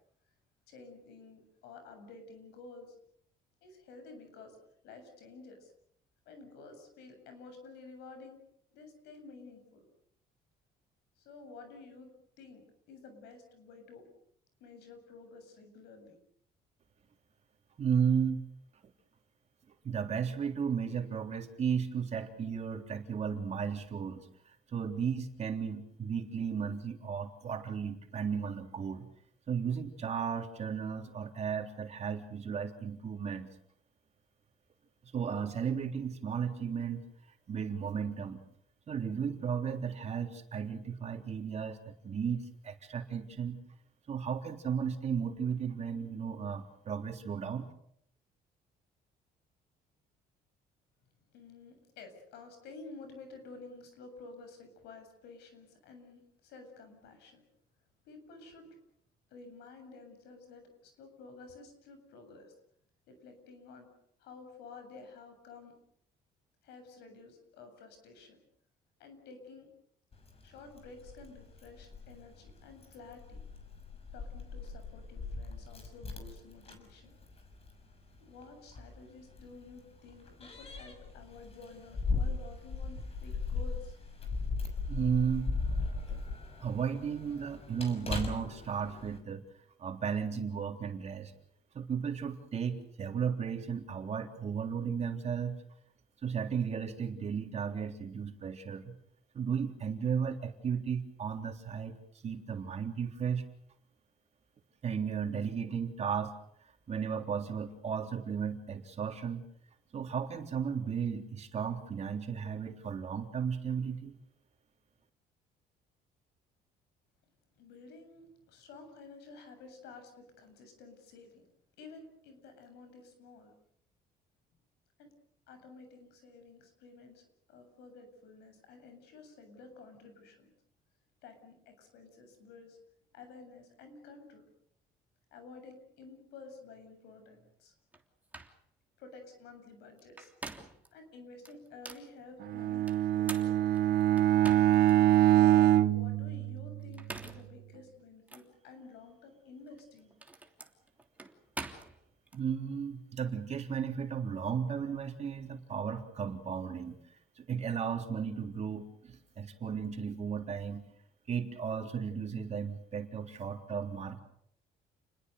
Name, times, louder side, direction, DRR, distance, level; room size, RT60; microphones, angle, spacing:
voice 1, 0.7-2.9 3.6-4.6 4.8-5.7 6.3-8.4 8.7-9.8 11.2-12.1 12.4-14.0 14.6-16.2 51.3-57.4 58.0-58.7 59.3-62.5 63.1-63.9 64.2-65.7 66.6-68.4 69.0-69.7 70.4-73.4 74.1-77.1 78.2-84.0 117.6-121.4 121.8-123.5 125.0-125.1 125.5-130.5 131.2-132.8 133.1-134.5 135.3-137.8 139.0-140.3 140.9-144.0 145.2-150.1, left 3 dB, 85° left, 7 dB, 7.8 m, -52 dB
voice 2, 17.8-18.4 19.8-29.1 29.5-33.5 35.1-37.1 37.5-38.4 38.9-43.6 44.1-47.7 84.9-85.5 86.1-86.2 86.6-89.4 89.8-91.3 91.7-95.6 96.2-98.9 99.3-102.0 102.2-103.4 104.8-106.3 106.9-109.4 109.9-114.2 152.3-157.0 157.4-160.9 161.3-164.2, right 7 dB, 40° right, 4 dB, 3.6 m, -34 dB
Keys jangling, 70.1-89.2, left 4 dB, 35° left, 6.3 m, -39 dB
sound 1, 137.9-138.0 138.3-138.6 140.0-140.9 141.4-142.1 142.9-144.9 145.4-145.5 146.8-147.5 148.3-148.5 149.7-152.4, right 2 dB, 10° right, 3.2 m, -45 dB
Bowed string instrument, 142.4-147.1, right 12 dB, 70° right, 1.0 m, -25 dB
30.0 x 21.0 x 6.8 m, 0.70 s
cardioid pair, 110°, 17 cm